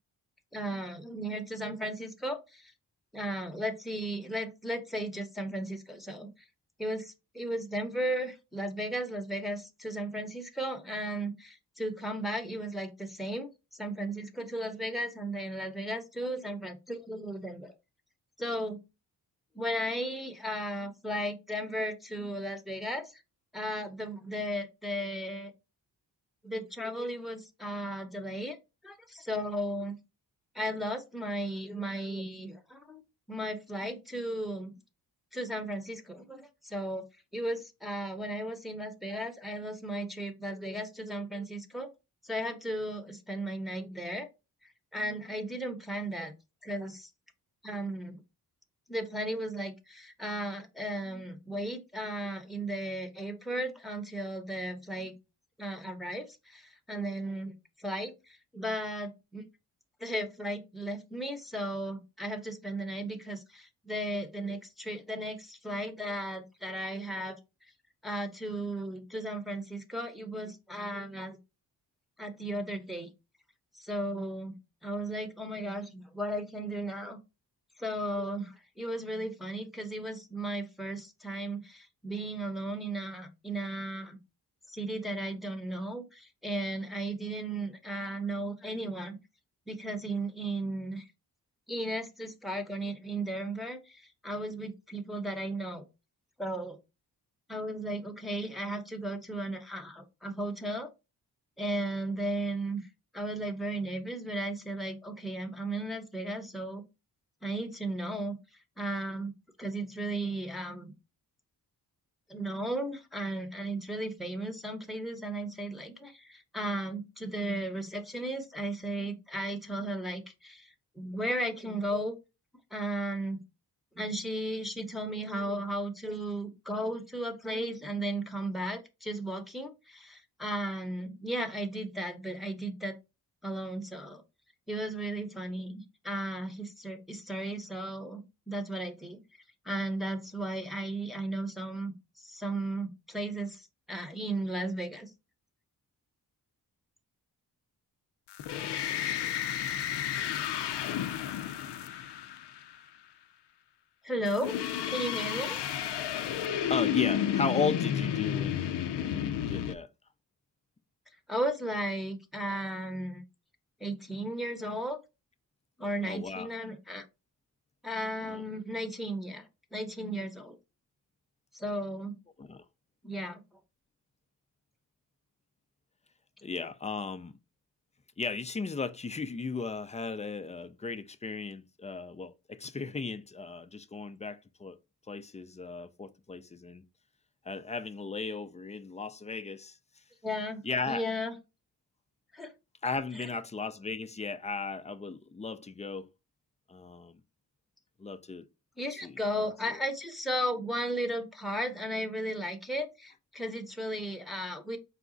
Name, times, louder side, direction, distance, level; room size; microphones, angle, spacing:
voice 1, 0.5-2.7 3.1-6.3 6.8-17.7 18.4-18.8 19.5-23.2 23.5-25.5 26.4-28.6 28.8-30.0 30.5-33.0 33.3-34.7 35.3-37.1 37.3-41.9 42.2-44.3 44.6-46.3 46.6-47.1 47.6-48.2 48.9-55.1 55.6-57.5 57.8-59.4 60.0-67.4 68.0-71.4 72.2-73.1 73.7-74.5 74.8-77.2 77.8-84.2 84.7-89.2 89.7-91.0 91.7-95.8 96.4-96.8 97.5-100.9 101.6-102.9 103.1-106.8 107.4-108.4 108.8-110.9 112.3-122.2 122.7-123.4 124.0-133.0 133.4-134.2 134.7-139.2 139.6-145.1 154.0-154.5 154.9-155.6 161.3-163.2 163.8-165.0 165.8-167.0 167.8-170.6 171.5-172.2 173.0-173.4 190.2-190.6 190.9-191.3 192.3-192.5 193.1-193.3 198.8-204.8, right 1 dB, ahead, 0.8 m, -35 dB
sound 1, 148.3-152.8 154.3-159.7, left 10 dB, 85° left, 0.5 m, -32 dB
voice 2, 156.7-158.7 159.0-159.9 166.1-166.5 168.2-168.4 172.4-172.6 176.4-177.4 178.2-184.8 185.1-186.8 187.4-189.8 190.6-191.0 192.8-196.1 196.7-197.2 198.0-198.5 199.0-199.8, left 4 dB, 20° left, 0.4 m, -36 dB
4.9 x 2.4 x 3.7 m
cardioid pair, 80°, 40 cm